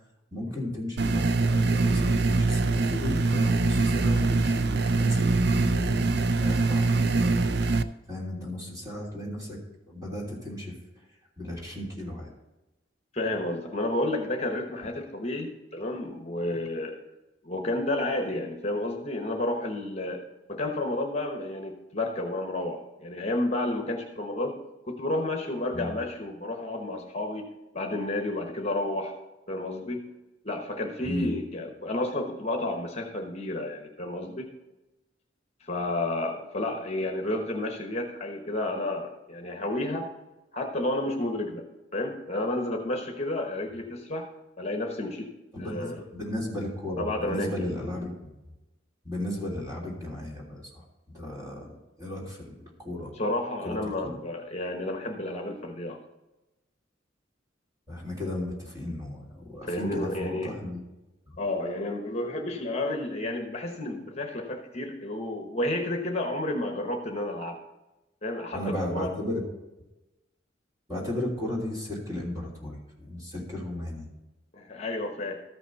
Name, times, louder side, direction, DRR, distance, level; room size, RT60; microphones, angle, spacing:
voice 1, 0.3-7.6 8.1-9.6 9.9-10.8 11.4-12.3 25.7-25.9 31.0-31.3 45.5-48.1 49.0-53.1 53.6-54.2 57.9-60.8 61.3-61.4 68.5-69.4 70.9-74.1, left 1 dB, 20° right, -4 dB, 3.2 m, -35 dB
sound 1, 1.0-7.8, right 3 dB, 65° right, 0.5 m, -23 dB
voice 2, 13.1-17.0 17.4-20.2 20.5-24.6 24.9-29.2 29.5-30.0 30.4-34.5 35.6-40.1 40.5-41.6 41.9-44.3 44.6-46.0 47.0-47.7 53.1-56.0 59.7-60.5 61.4-67.6 68.2-69.1 74.5-75.4, left 1 dB, 35° left, 3 dB, 1.0 m, -31 dB
13.5 x 6.1 x 4.0 m, 1.0 s
head